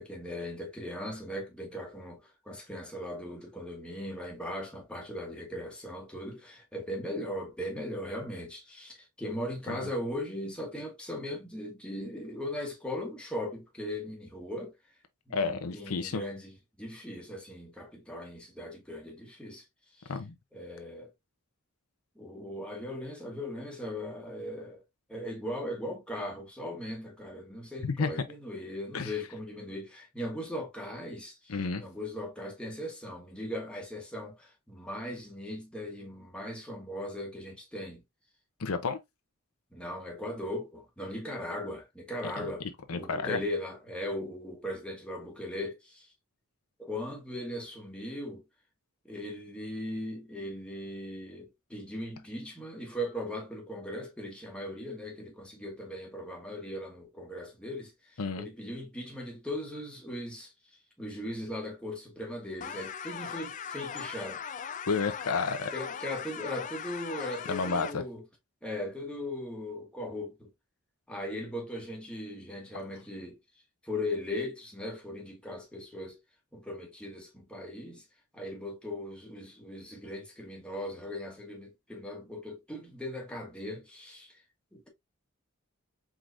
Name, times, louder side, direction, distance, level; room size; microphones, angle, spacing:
voice 1, 0.0-14.7 15.3-19.6 19.9-20.1 20.5-21.1 22.1-24.8 25.1-38.0 39.7-42.6 42.9-46.1 46.8-48.4 49.0-60.5 61.0-64.4 65.7-68.2 68.6-70.5 71.1-73.4 73.8-76.2 76.5-78.0 78.3-84.3 84.7-84.9, left 1 dB, 5° left, 1.4 m, -38 dB
voice 2, 15.3-16.2 20.1-20.3 28.0-28.1 28.9-29.1 31.5-31.8 38.6-39.0 42.9-43.4 58.2-58.5 64.9-65.7 67.5-68.0, left 4 dB, 80° left, 0.7 m, -30 dB
Stereo Wow Alarm Loop, 62.6-67.9, left 7 dB, 35° left, 0.4 m, -39 dB
4.7 x 3.8 x 2.5 m
head